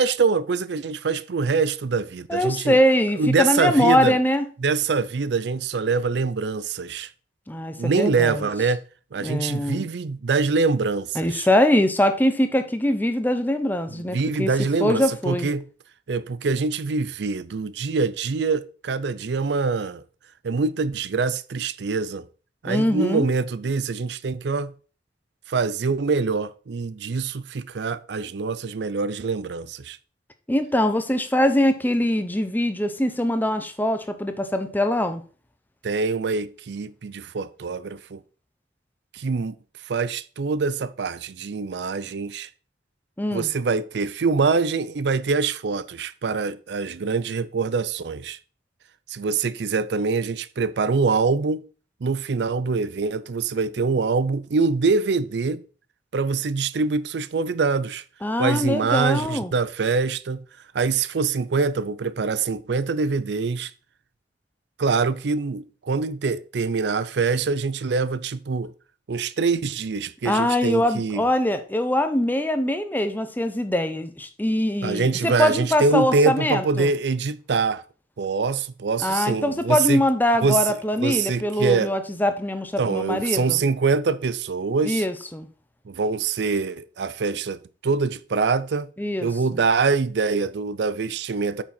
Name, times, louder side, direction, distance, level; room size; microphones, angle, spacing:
voice 1, 0.0-2.8 3.2-4.2 4.6-7.1 7.8-8.8 9.1-11.5 14.1-15.6 16.1-20.0 20.4-22.3 22.6-24.7 25.5-30.0 35.8-38.2 39.1-39.5 39.9-42.5 43.3-48.4 49.1-51.6 52.0-55.6 56.1-58.0 58.4-60.4 60.7-63.7 64.8-68.7 69.1-71.3 74.8-77.8 78.2-80.0 80.4-80.6 81.0-81.9 82.8-85.0 85.9-87.6 87.8-88.9 89.2-91.6, right 4 dB, 70° right, 0.5 m, -24 dB
voice 2, 2.3-4.4 7.5-8.4 9.2-9.9 11.2-14.5 14.8-15.5 22.7-23.3 30.5-35.2 43.2-43.5 58.2-59.5 70.2-76.9 79.0-83.6 84.8-85.5 89.0-89.6, left 1 dB, 10° left, 0.8 m, -23 dB
8.8 x 6.0 x 4.3 m
head